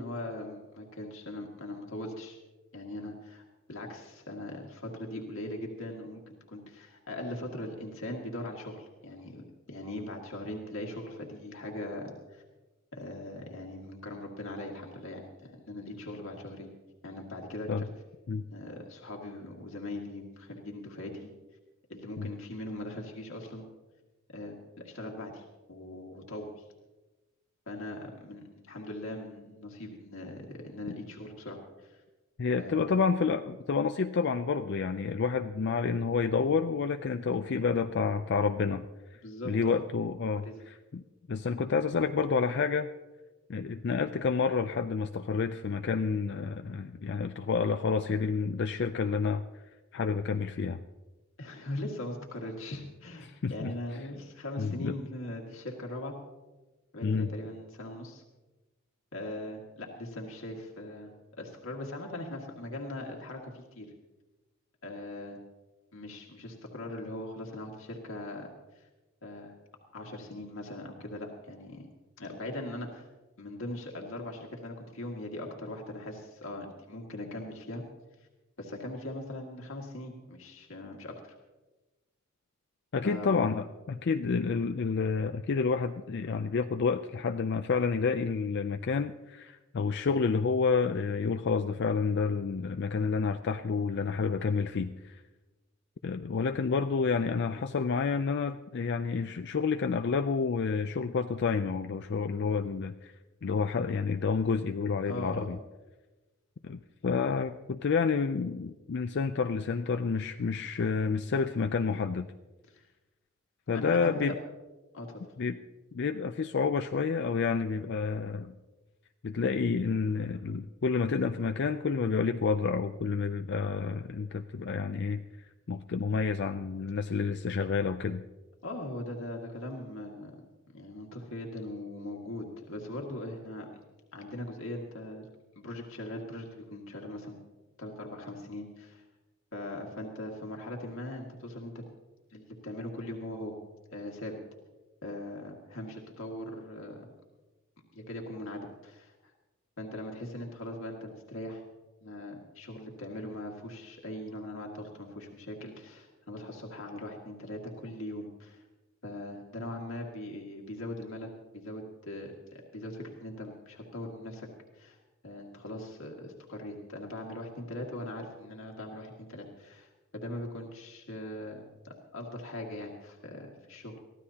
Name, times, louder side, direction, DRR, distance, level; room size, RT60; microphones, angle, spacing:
voice 1, 0.0-2.4 2.7-12.4 12.9-16.7 17.0-17.9 18.5-21.3 21.9-23.6 24.3-26.6 27.7-32.0 32.6-32.8 39.2-39.8 40.5-40.6 51.4-56.1 56.9-58.2 59.1-61.1 61.4-63.9 64.8-65.4 65.9-68.5 68.8-68.9 69.2-69.5 69.9-71.9 72.2-73.1 73.4-77.8 78.6-81.3 83.0-83.5 105.1-105.5 113.7-114.3 114.9-115.2 128.6-130.4 130.7-133.7 134.1-135.2 135.6-137.4 137.8-139.0 139.5-141.9 142.3-143.6 143.9-144.4 145.0-147.1 147.9-149.1 149.8-151.6 152.0-158.6 159.0-164.5 164.7-165.0 165.2-174.0, left 1 dB, 75° left, 0 dB, 1.9 m, -40 dB
voice 2, 32.4-39.2 39.5-41.0 41.3-42.9 43.5-49.6 49.9-50.8 53.2-53.7 54.6-54.9 57.0-57.3 82.9-95.2 96.0-103.1 103.4-105.6 106.6-112.3 113.7-114.3 115.4-115.6 115.9-118.5 119.2-128.2, left 5 dB, 55° left, 8 dB, 0.4 m, -29 dB
23.5 x 15.0 x 2.9 m, 1.2 s
head